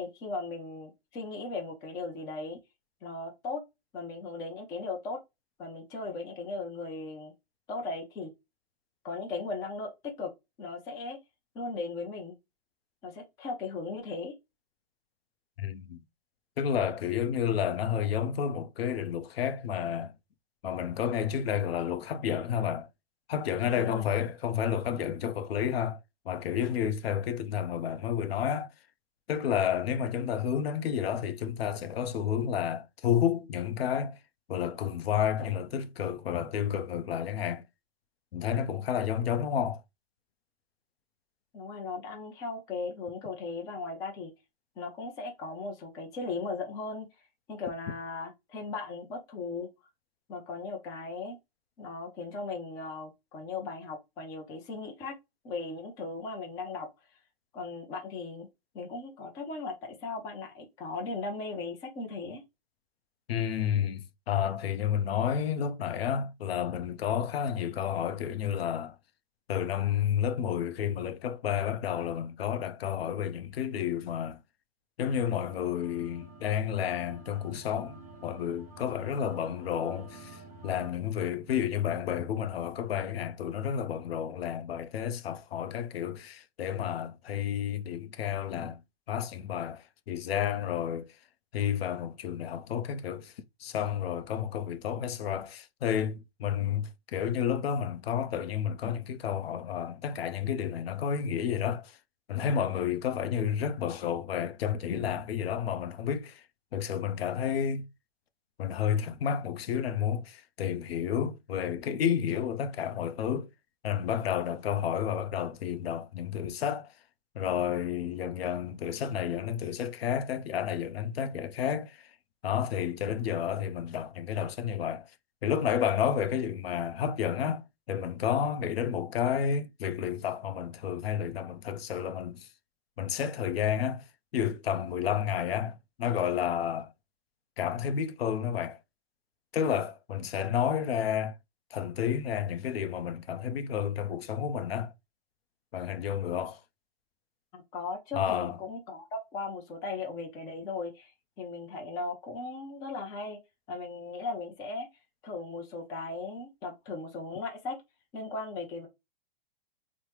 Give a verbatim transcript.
Khi mà mình suy nghĩ về một cái điều gì đấy nó tốt và mình hướng đến những cái điều tốt và mình chơi với những cái người người tốt đấy thì có những cái nguồn năng lượng tích cực nó sẽ luôn đến với mình, nó sẽ theo cái hướng như thế. Ừm. Tức là kiểu giống như là nó hơi giống với một cái định luật khác mà mà mình có nghe trước đây, gọi là luật hấp dẫn ha bạn. Hấp dẫn ở đây không phải không phải luật hấp dẫn trong vật lý ha, mà kiểu giống như theo cái tinh thần mà bạn mới vừa nói á, tức là nếu mà chúng ta hướng đến cái gì đó thì chúng ta sẽ có xu hướng là thu hút những cái gọi là cùng vibe, như là tích cực hoặc là tiêu cực ngược lại chẳng hạn. Mình thấy nó cũng khá là giống giống đúng không? Đúng rồi, nó đang theo cái hướng kiểu thế và ngoài ra thì nó cũng sẽ có một số cái triết lý mở rộng hơn, như kiểu là thêm bạn bớt thù, và có nhiều cái nó khiến cho mình ờ, có nhiều bài học và nhiều cái suy nghĩ khác về những thứ mà mình đang đọc. Còn bạn thì mình cũng có thắc mắc là tại sao bạn lại có niềm đam mê về sách như thế ấy? Ừm, à, thì như mình nói lúc nãy á, là mình có khá là nhiều câu hỏi kiểu như là từ năm lớp mười khi mà lên cấp ba bắt đầu là mình có đặt câu hỏi về những cái điều mà giống như mọi người đang làm trong cuộc sống. Mọi người có vẻ rất là bận rộn làm những việc, ví dụ như bạn bè của mình hồi cấp ba chẳng hạn, tụi nó rất là bận rộn làm bài test, học hỏi các kiểu để mà thi điểm cao, là pass những bài exam rồi thi vào một trường đại học tốt các kiểu, xong rồi có một công việc tốt et cetera. Thì mình kiểu như lúc đó mình có tự nhiên mình có những cái câu hỏi, ờ, tất cả những cái điều này nó có ý nghĩa gì đó. Mình thấy mọi người có vẻ như rất bận rộn và chăm chỉ làm cái gì đó mà mình không biết. Thực sự mình cảm thấy mình hơi thắc mắc một xíu nên muốn tìm hiểu về cái ý nghĩa của tất cả mọi thứ. Nên mình bắt đầu đặt câu hỏi và bắt đầu tìm đọc những tựa sách, rồi dần dần tựa sách này dẫn đến tựa sách khác, tác giả này dẫn đến tác giả khác. Đó thì cho đến giờ thì mình đọc những cái đầu sách như vậy. Thì lúc nãy bạn nói về cái chuyện mà hấp dẫn á, thì mình có nghĩ đến một cái việc luyện tập mà mình thường hay luyện tập. Mình thực sự là mình mình set thời gian á, ví dụ tầm mười lăm ngày á, nó gọi là cảm thấy biết ơn đó bạn. Tức là mình sẽ nói ra thành tiếng ra những cái điều mà mình cảm thấy biết ơn trong cuộc sống của mình á. Bạn hình dung được không? À, có, trước thì mình Ờ, cũng có đọc qua một số tài liệu về cái đấy rồi thì mình thấy nó cũng rất là hay và mình nghĩ là mình sẽ thử một số cái đọc thử một số loại sách liên quan về cái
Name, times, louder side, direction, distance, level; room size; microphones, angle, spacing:
voice 1, 0.0-2.6 3.0-3.6 3.9-5.2 5.6-7.3 7.7-8.3 9.0-10.3 10.6-11.2 11.5-12.4 13.0-14.3 23.6-24.1 41.5-44.3 44.8-47.1 47.5-49.7 50.3-51.4 51.8-55.1 55.4-56.9 57.5-58.5 58.7-62.4 147.5-153.4 153.7-154.9 155.2-157.8 158.1-158.9, left 3 dB, 10° left, 0.4 m, -37 dB
voice 2, 15.6-16.0 16.6-20.1 20.6-22.9 23.3-26.0 26.3-28.7 29.3-34.2 34.5-37.6 38.3-39.8 63.3-69.0 69.5-74.4 75.0-88.8 89.1-91.1 91.5-93.3 93.6-102.0 102.3-106.4 106.7-107.9 108.6-113.5 113.8-116.9 117.3-122.1 122.4-125.1 125.4-132.5 133.0-134.0 134.3-136.9 137.6-138.8 139.5-141.4 141.7-144.9 145.7-146.6 148.1-148.6, left 8 dB, 75° left, 0.6 m, -31 dB
sound 1, 75.1-80.9, right 3 dB, 40° right, 0.9 m, -49 dB
3.0 x 2.0 x 3.1 m
hypercardioid pair, 140°, 30 cm